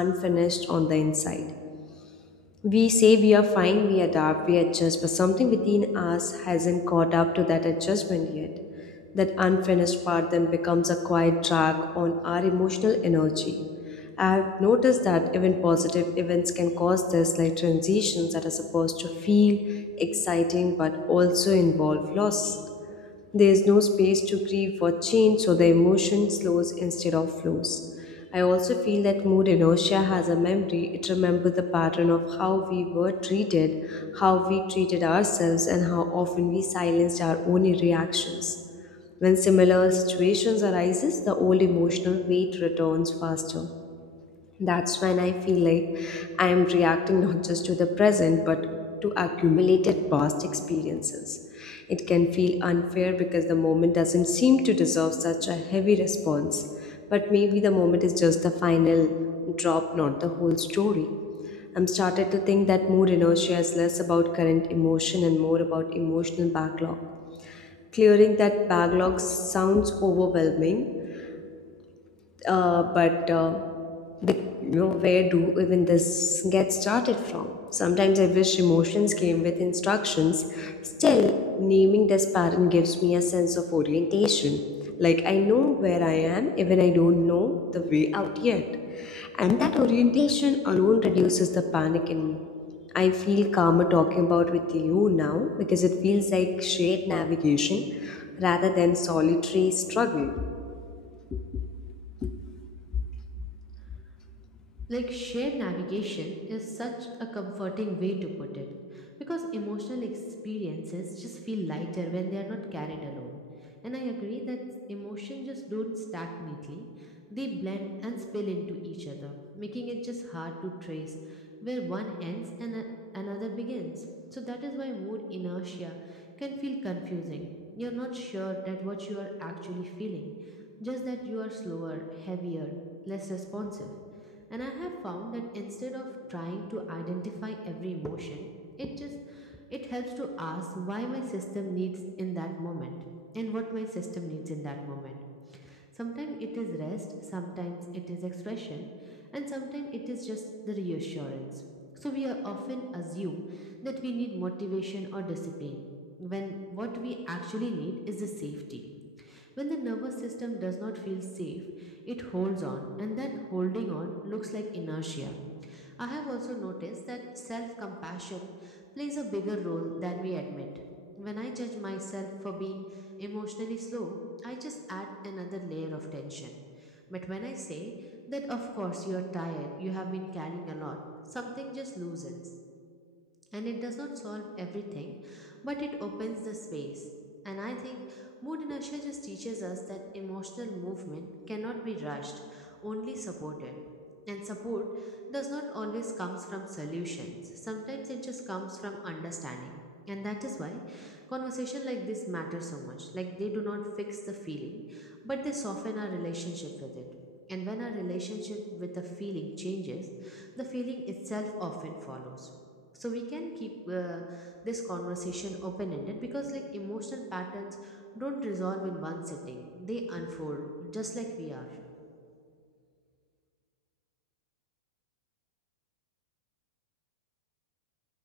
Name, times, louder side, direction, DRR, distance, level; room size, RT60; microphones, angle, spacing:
voice 1, 0.0-1.4 2.6-8.5 9.1-13.6 14.0-22.6 23.3-27.8 28.1-38.6 39.2-43.7 44.6-48.6 49.0-59.1 59.5-61.1 61.7-67.0 67.4-70.9 71.1-71.3 72.4-73.6 74.2-80.7 81.0-84.6 85.0-88.6 88.9-92.4 92.9-100.3 102.2-102.3, left 4 dB, 20° left, 9 dB, 0.5 m, -23 dB
voice 2, 104.9-108.7 108.9-114.6 114.9-122.8 123.1-132.7 133.1-133.9 134.2-138.5 138.8-143.0 143.3-145.2 145.5-151.6 151.9-155.9 156.2-170.7 171.2-181.0 181.3-182.4 183.5-187.1 187.4-193.8 194.3-199.8 200.1-207.0 207.5-212.5 212.9-221.8, right 1 dB, ahead, 0 dB, 0.9 m, -36 dB
14.5 x 6.7 x 3.9 m, 2.4 s
hypercardioid pair, 110°, 3 cm